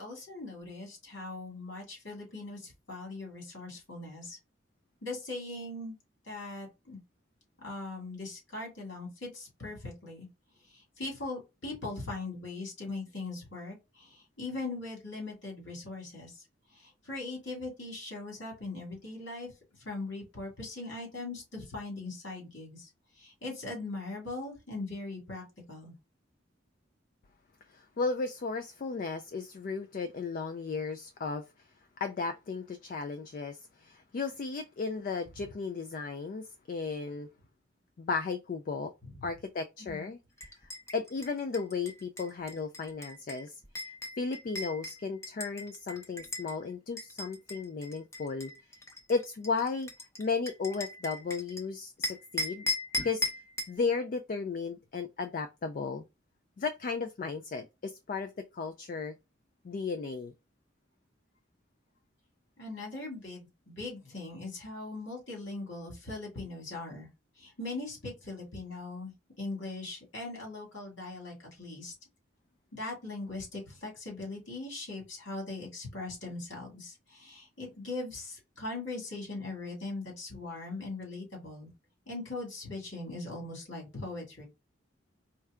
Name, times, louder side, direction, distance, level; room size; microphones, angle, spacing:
voice 1, 0.0-4.4 5.0-6.0 6.2-7.0 7.6-10.3 10.6-16.4 16.7-19.5 19.8-22.9 23.1-25.9 39.0-39.2 39.8-40.1 62.6-67.1 67.4-71.9 72.7-81.7 82.1-84.5, left 2 dB, 80° left, 2.2 m, -40 dB
voice 2, 27.7-31.4 32.0-37.3 38.0-38.9 39.2-40.2 40.9-48.5 49.1-49.9 50.2-52.7 53.0-53.3 53.7-56.0 56.6-59.1 59.6-60.3, left 4 dB, 45° left, 0.3 m, -35 dB
sound 1, 40.4-46.5 47.0-51.6 52.0-53.8, left 2 dB, 15° left, 0.6 m, -38 dB
4.4 x 2.2 x 3.6 m
head